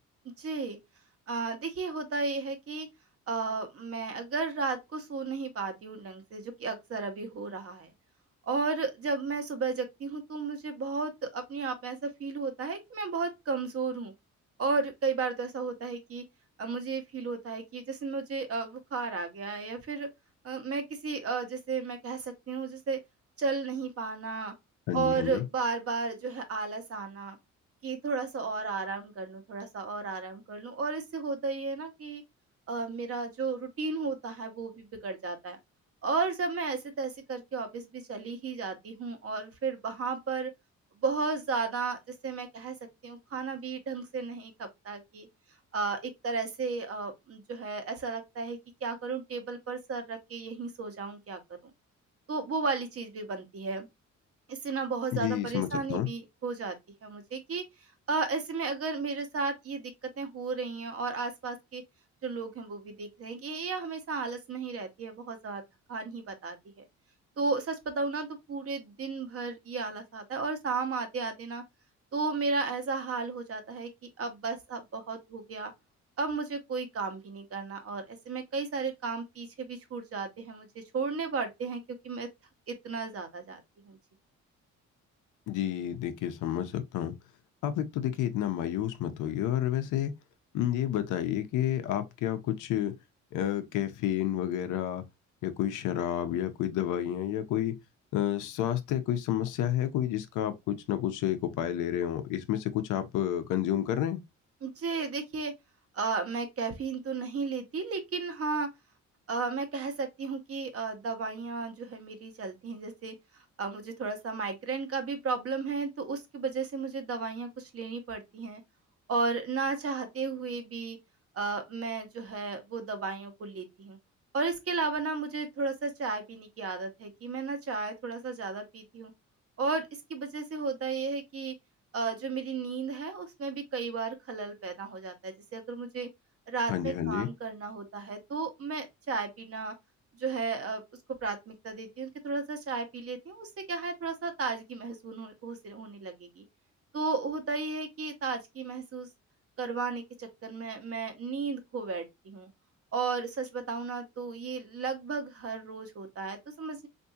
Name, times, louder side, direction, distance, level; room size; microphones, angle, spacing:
voice 1, 0.4-0.8 1.3-2.9 3.3-7.9 8.4-14.1 14.6-16.2 16.6-20.1 20.4-23.0 23.4-24.5 24.9-27.4 27.8-32.2 32.7-35.6 36.0-40.5 41.0-42.0 42.2-42.8 43.0-45.3 45.7-51.4 52.3-53.9 54.5-57.6 58.1-61.8 62.2-65.6 65.9-66.9 67.4-71.6 72.1-73.9 74.2-75.7 76.2-82.3 82.7-84.0 104.6-105.5 105.9-108.7 109.3-113.1 113.6-118.6 119.1-121.0 121.3-124.0 124.3-129.1 129.6-131.5 131.9-136.1 136.5-139.7 140.2-140.8 141.1-146.4 146.9-149.1 149.6-152.5 152.9-156.9, right 4 dB, 50° right, 1.0 m, -34 dB
voice 2, 24.9-25.5 55.1-56.1 85.5-87.2 87.6-90.1 90.5-92.9 93.3-95.0 95.4-97.8 98.1-104.2 136.7-137.3, left 11 dB, 90° left, 0.6 m, -30 dB
3.5 x 2.6 x 2.7 m
cardioid pair, 90°, 30 cm